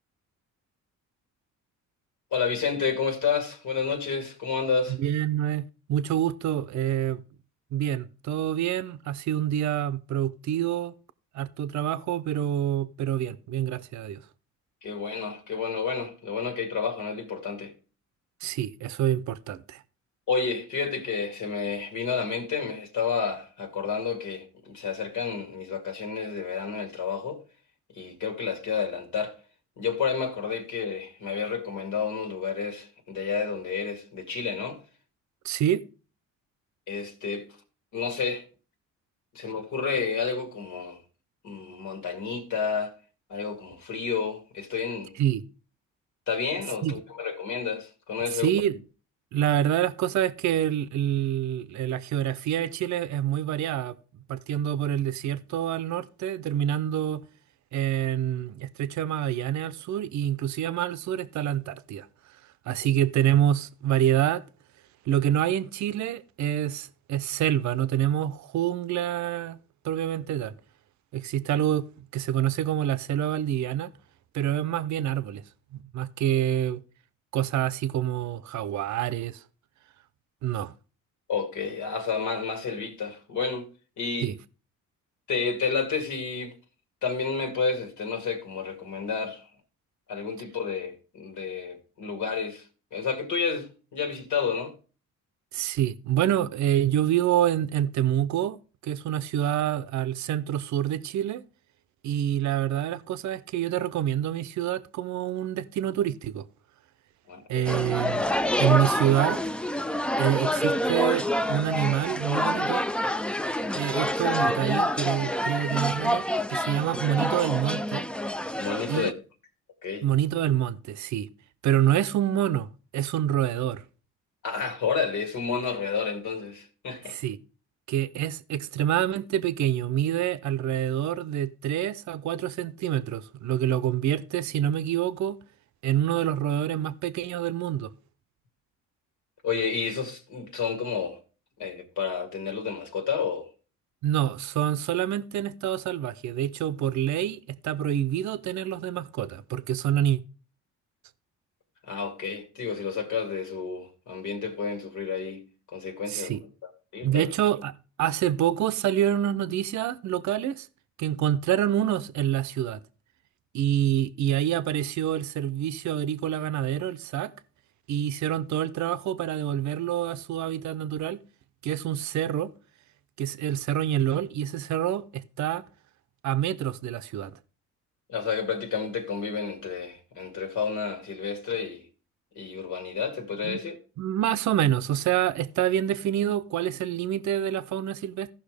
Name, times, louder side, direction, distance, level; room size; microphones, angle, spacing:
voice 1, 2.3-5.0 14.8-17.7 20.3-27.4 27.9-29.3 29.8-34.8 36.9-37.5 37.9-38.4 39.3-41.0 41.4-42.9 43.3-45.1 46.3-48.5 81.3-83.7 84.0-84.3 85.3-86.5 87.0-89.4 90.1-92.6 92.9-94.7 107.3-107.7 118.6-119.1 119.8-120.1 124.4-127.2 139.4-141.2 141.6-143.5 151.8-155.4 155.7-156.4 156.9-157.3 178.1-181.8 182.4-183.8, left 5 dB, 75° left, 2.1 m, -30 dB
voice 2, 4.9-7.2 7.7-10.9 11.3-14.2 18.4-19.8 35.4-35.8 45.2-45.4 46.8-46.9 48.3-48.8 49.3-54.0 54.3-57.2 57.7-62.1 62.7-64.4 65.1-69.6 69.8-70.5 71.1-73.9 74.3-75.4 75.7-76.8 77.3-79.4 80.4-80.7 84.2-84.4 95.5-101.4 102.0-106.5 107.5-108.3 108.6-109.4 110.2-112.8 113.7-118.1 118.9-119.1 120.0-121.3 121.6-122.7 122.9-123.8 127.1-127.4 127.9-135.4 135.8-137.9 144.0-150.2 156.1-156.4 157.0-160.7 161.0-162.8 163.5-167.3 167.9-171.2 171.6-172.5 173.2-175.6 176.2-177.4 183.4-183.6 184.0-188.3, right 11 dB, 70° right, 0.6 m, -27 dB
sound 1, 107.6-119.1, left 1 dB, 5° left, 0.3 m, -27 dB
15.0 x 5.7 x 3.3 m
cardioid pair, 90°, 30 cm